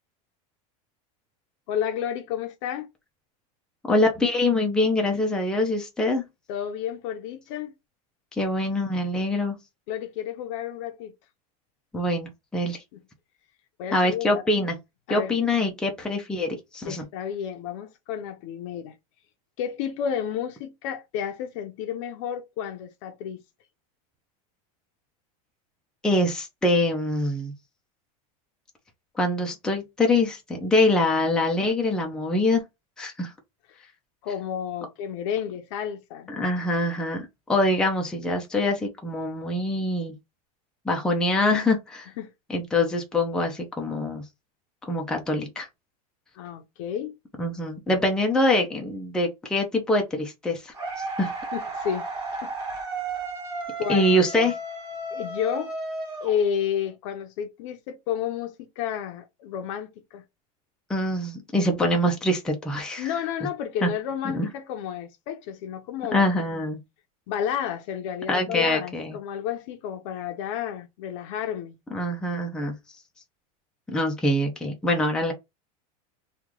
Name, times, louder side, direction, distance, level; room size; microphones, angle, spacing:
voice 1, 1.7-2.9 6.5-7.7 9.9-11.1 12.9-13.0 13.8-14.4 15.1-15.3 16.8-18.9 19.6-23.4 33.7-33.9 34.2-36.3 42.2-42.3 46.4-47.1 51.5-52.1 52.4-52.5 53.8-54.0 54.4-54.5 55.1-55.7 56.2-60.2 61.8-61.9 63.0-66.2 67.3-71.8, left 9 dB, 55° left, 0.7 m, -31 dB
voice 2, 3.9-6.2 8.3-9.6 11.9-12.8 13.9-14.8 15.1-17.0 26.0-27.5 29.2-32.6 33.0-33.3 36.3-40.1 40.8-42.1 42.5-44.2 44.8-45.7 47.4-51.3 53.9-54.5 60.9-63.1 63.8-63.9 64.3-64.5 66.1-66.8 68.3-69.2 71.9-72.7 73.9-75.3, left 1 dB, 5° left, 0.6 m, -24 dB
Banshee Scream Monster, 50.7-56.8, right 2 dB, 20° right, 1.5 m, -33 dB
3.0 x 2.4 x 3.6 m
supercardioid pair, 155°, 20 cm